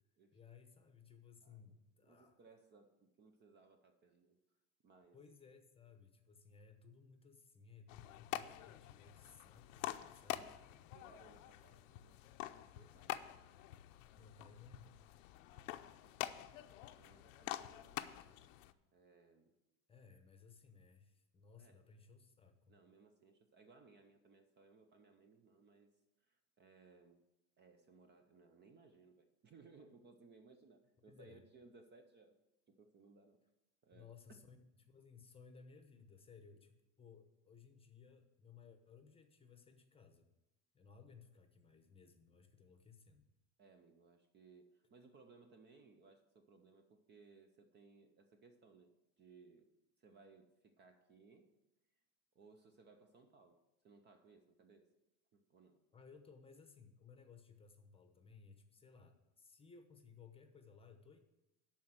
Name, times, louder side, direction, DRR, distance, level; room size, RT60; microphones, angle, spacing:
voice 1, 0.3-2.4 5.1-10.9 14.1-15.0 19.9-22.7 31.1-31.4 33.9-40.2 40.7-43.2 55.9-61.2, left 5 dB, 15° left, 7 dB, 0.9 m, -61 dB
voice 2, 2.0-4.4 4.8-5.2 10.3-10.6 10.9-13.3 15.5-16.5 16.8-18.3 18.9-19.6 21.6-21.8 22.7-27.2 27.6-32.4 32.7-33.4 33.8-34.1 43.6-49.7 50.0-51.5 52.3-54.9 55.3-55.8, right 4 dB, 25° right, 7 dB, 0.7 m, -64 dB
sound 1, 7.9-18.7, left 14 dB, 90° left, 0.7 m, -47 dB
12.0 x 4.4 x 7.7 m, 0.96 s
supercardioid pair, 140°, 38 cm